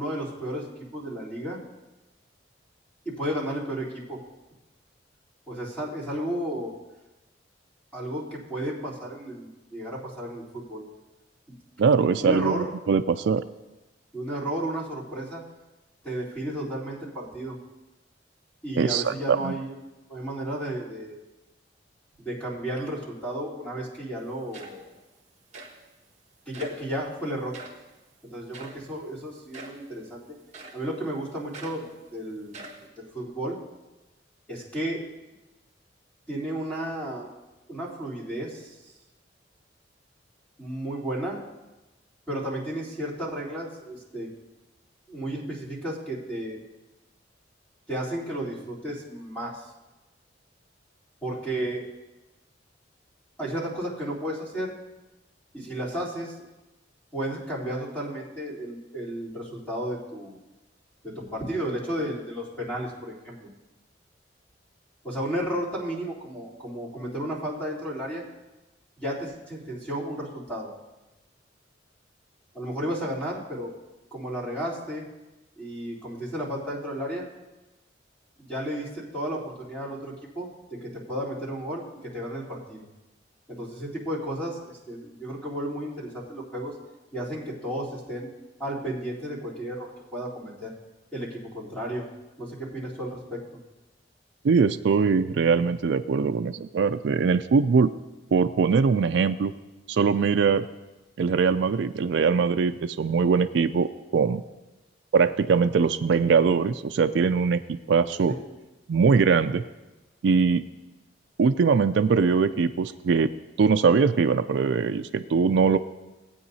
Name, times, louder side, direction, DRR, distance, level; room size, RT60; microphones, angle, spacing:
voice 1, 0.0-1.6 3.0-4.2 5.5-6.7 7.9-10.8 11.5-11.6 12.2-12.7 14.1-15.4 16.0-17.6 18.6-19.7 20.1-21.2 22.2-24.9 26.4-27.6 28.2-30.2 30.7-32.6 33.0-33.6 34.5-35.0 36.3-37.3 37.7-38.7 40.6-41.4 42.3-44.3 45.1-46.6 47.9-49.6 51.2-51.8 53.4-54.7 55.5-56.3 57.1-60.4 61.0-63.5 65.0-68.2 69.0-70.7 72.5-73.7 74.1-75.0 75.6-77.2 78.4-81.8 82.1-82.9 83.5-86.7 87.1-88.3 88.6-90.7 91.1-92.1 92.4-93.4 108.3-108.4, right 1 dB, 10° left, -9 dB, 3.5 m, -33 dB
voice 2, 11.8-13.4 18.8-19.5 94.4-97.9 98.3-99.5 99.9-100.6 101.2-104.4 105.1-108.3 108.9-109.6 110.2-110.6 111.4-113.3 113.6-115.8, right 5 dB, 70° right, 9 dB, 0.4 m, -22 dB
sound 1, 24.2-24.3 24.5-25.0 25.5-25.8 26.5-26.8 27.5-27.8 28.5-28.8 29.5-29.8 30.5-30.9 31.5-31.9 32.5-32.9, right 2 dB, 40° right, 1.7 m, -44 dB
19.0 x 8.8 x 2.8 m, 1.1 s
head